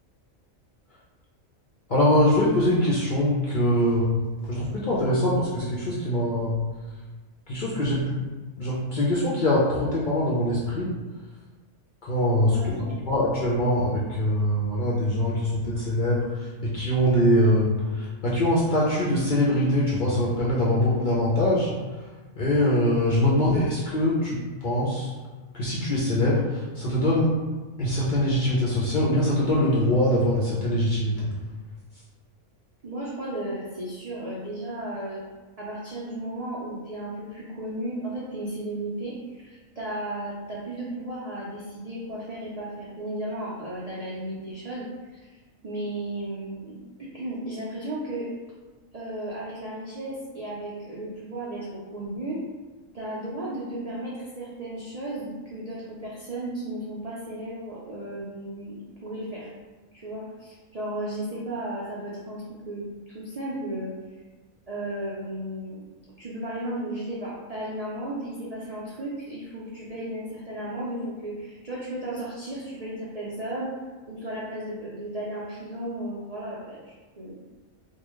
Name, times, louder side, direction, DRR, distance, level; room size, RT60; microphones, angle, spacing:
voice 1, 1.9-4.1 4.5-6.6 7.5-8.0 8.6-10.9 12.0-21.7 22.4-25.1 25.5-27.3 27.8-31.3, left 1 dB, 55° left, -6 dB, 0.6 m, -23 dB
voice 2, 12.3-13.3 23.2-23.5 32.8-35.2 35.6-48.3 48.9-52.4 52.9-59.5 59.9-64.0 64.7-65.9 66.2-77.4, right 1 dB, 65° right, -6 dB, 0.3 m, -34 dB
3.5 x 2.3 x 3.0 m, 1.3 s
omnidirectional pair, 1.4 m